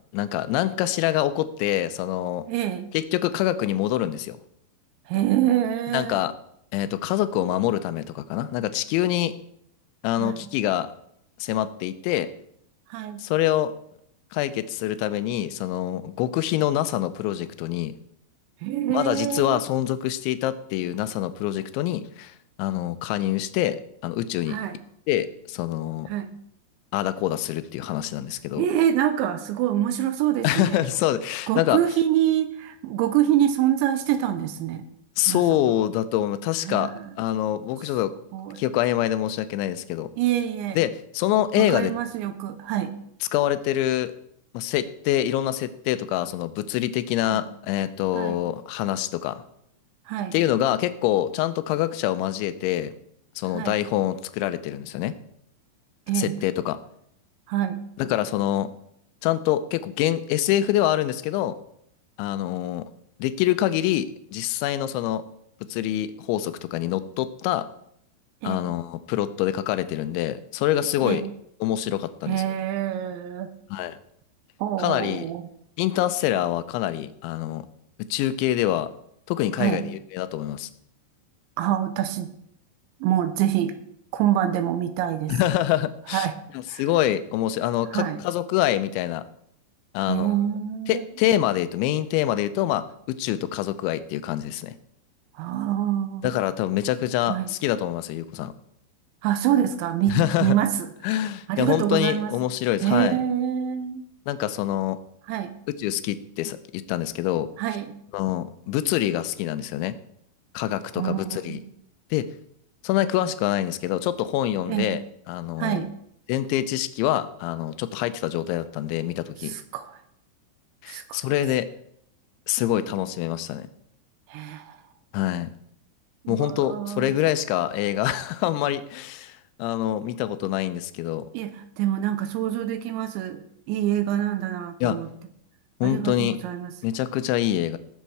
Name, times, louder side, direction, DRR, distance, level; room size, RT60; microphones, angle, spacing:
voice 1, 0.1-2.5 2.9-4.4 5.9-6.3 6.7-9.3 10.0-10.9 11.4-12.3 13.2-13.7 14.3-17.9 18.9-22.3 22.6-23.8 24.0-24.6 25.1-26.1 26.9-28.7 30.4-31.8 35.2-36.9 37.2-38.1 38.6-40.1 40.8-41.9 43.3-44.1 44.5-49.4 50.3-52.9 53.4-55.2 56.1-56.8 58.0-58.7 59.2-61.6 62.2-62.9 63.2-65.2 65.7-67.7 68.4-71.2 71.6-72.4 73.7-74.0 74.8-75.3 75.8-77.6 78.1-78.9 79.3-80.7 85.3-86.3 86.8-89.2 89.9-90.3 90.9-94.8 96.2-98.5 100.1-100.5 101.0-103.2 104.3-105.0 105.8-107.5 108.1-110.0 110.5-111.6 112.1-112.3 112.8-115.0 115.3-115.9 116.3-119.6 120.8-121.7 122.5-123.7 125.1-125.5 126.3-131.3 134.8-135.0 135.8-136.4 136.8-137.8, left 13 dB, 80° left, 12 dB, 2.8 m, -25 dB
voice 2, 2.5-2.9 5.1-6.2 10.2-10.4 12.9-13.2 18.6-19.6 24.5-24.8 26.1-26.3 28.6-30.8 31.5-34.8 35.3-35.4 36.6-37.1 38.3-38.6 40.2-40.8 41.6-42.9 47.2-47.4 48.1-48.4 50.1-50.3 53.5-53.8 56.1-56.3 57.5-57.8 68.4-68.7 71.0-71.3 72.3-73.5 74.6-75.4 79.6-79.8 81.6-82.3 83.0-83.8 84.1-85.3 86.1-86.3 86.7-86.8 87.9-88.2 90.1-91.0 95.4-96.4 97.3-97.5 99.2-100.9 101.5-102.3 102.8-104.0 105.3-105.5 107.6-107.9 111.0-111.7 113.2-113.3 114.7-114.9 115.6-115.9 119.4-120.0 120.9-121.2 124.3-124.8 126.2-127.1 131.3-135.1 135.8-136.7, right 11 dB, 85° right, 10 dB, 2.8 m, -26 dB
18.5 x 6.6 x 4.7 m, 0.72 s
omnidirectional pair, 5.7 m